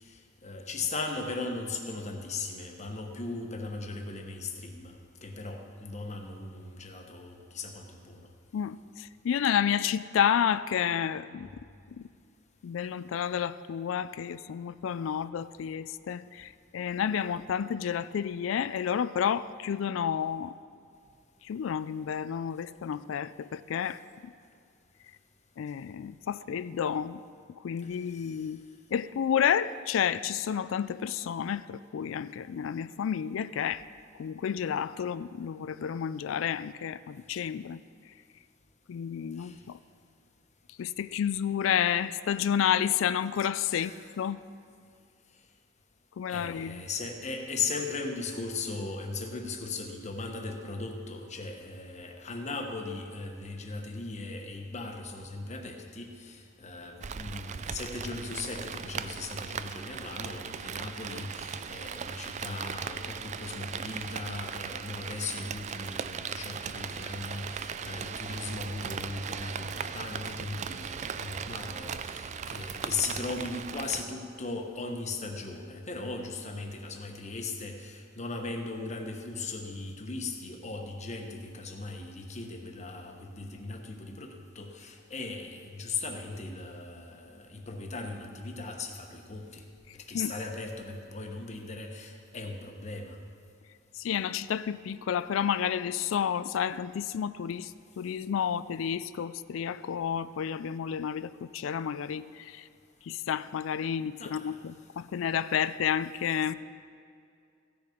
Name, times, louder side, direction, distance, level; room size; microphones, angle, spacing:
voice 1, 0.0-8.3 28.1-28.5 39.4-39.6 43.7-44.0 46.3-89.6 90.1-93.2 104.2-104.6, left 3 dB, 35° left, 1.1 m, -38 dB
voice 2, 8.5-11.5 12.0-12.1 12.6-20.5 21.5-24.3 25.6-27.2 27.6-28.6 28.9-33.8 34.2-37.8 38.9-39.8 40.8-44.4 46.2-46.8 90.1-90.3 94.0-97.7 98.0-102.6 103.1-106.5, left 8 dB, 85° left, 0.3 m, -30 dB
Rain, 57.0-74.0, right 7 dB, 35° right, 0.3 m, -38 dB
15.5 x 6.8 x 5.0 m
head